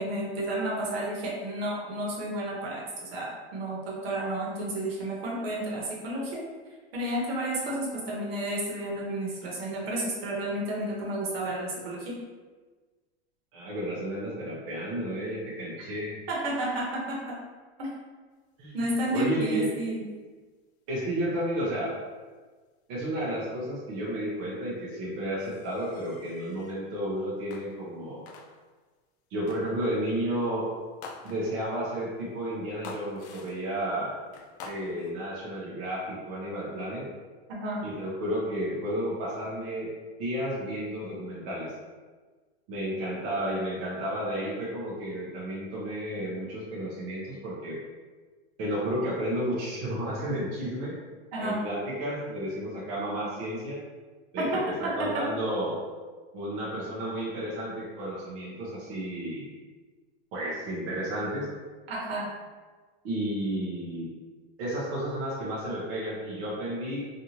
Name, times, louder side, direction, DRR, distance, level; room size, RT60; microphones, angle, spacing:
voice 1, 0.0-6.4 6.9-12.2 16.3-17.4 17.8-17.9 18.7-20.0 37.5-37.8 51.3-51.6 54.4-55.1 61.9-62.3, right 1 dB, 65° right, -3 dB, 1.0 m, -31 dB
voice 2, 13.5-16.1 18.6-18.8 19.1-19.7 20.9-22.0 22.9-28.2 29.3-30.7 31.2-34.1 34.6-37.0 37.8-39.9 40.2-41.7 42.7-47.8 48.6-50.9 51.4-53.8 54.3-55.8 56.3-59.5 60.3-61.5 63.0-64.1 64.6-67.0, right 1 dB, 30° right, -7 dB, 0.5 m, -32 dB
sound 1, 25.4-26.8 27.5-28.0 28.3-28.8 29.5-29.8 31.0-31.7 32.8-33.7 34.3-35.1, left 4 dB, 75° left, 0.5 m, -46 dB
2.7 x 2.4 x 2.8 m, 1.4 s
supercardioid pair, 170°, 33 cm